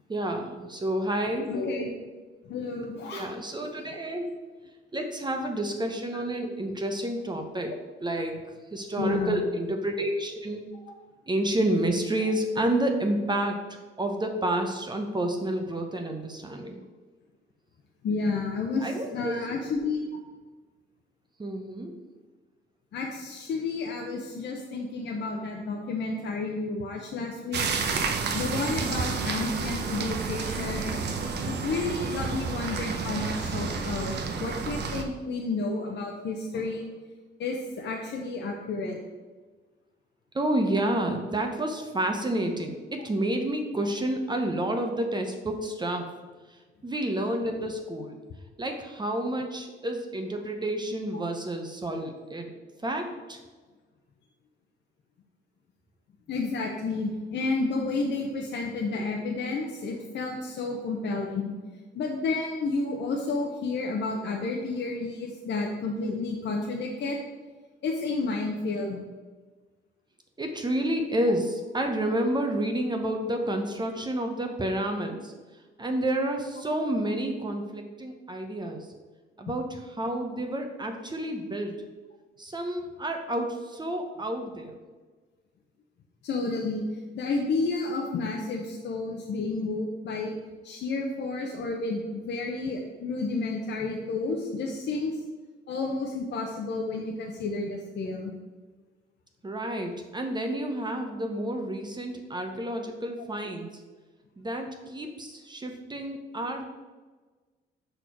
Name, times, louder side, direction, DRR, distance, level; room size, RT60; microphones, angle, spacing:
voice 1, 0.1-1.5 3.1-4.3 4.9-7.8 8.0-8.4 8.7-10.6 11.3-13.6 14.0-16.8 18.8-19.3 21.4-21.9 40.3-46.1 46.8-48.2 48.6-52.5 52.8-53.4 70.4-75.3 75.8-78.9 79.4-81.7 82.4-84.8 99.4-103.7 104.4-106.6, right 1 dB, 20° right, 3 dB, 0.8 m, -29 dB
voice 2, 1.5-1.9 2.5-3.3 9.0-9.4 18.0-20.0 22.9-27.7 28.3-31.0 31.5-36.9 37.4-39.0 56.3-61.5 61.9-67.2 67.8-69.0 86.2-86.8 87.1-90.4 90.6-95.1 95.7-98.3, left 3 dB, 65° left, 0 dB, 0.9 m, -31 dB
sound 1, 27.5-35.0, right 5 dB, 60° right, 0.8 m, -30 dB
6.5 x 4.3 x 4.5 m, 1.3 s
cardioid pair, 90°, 20 cm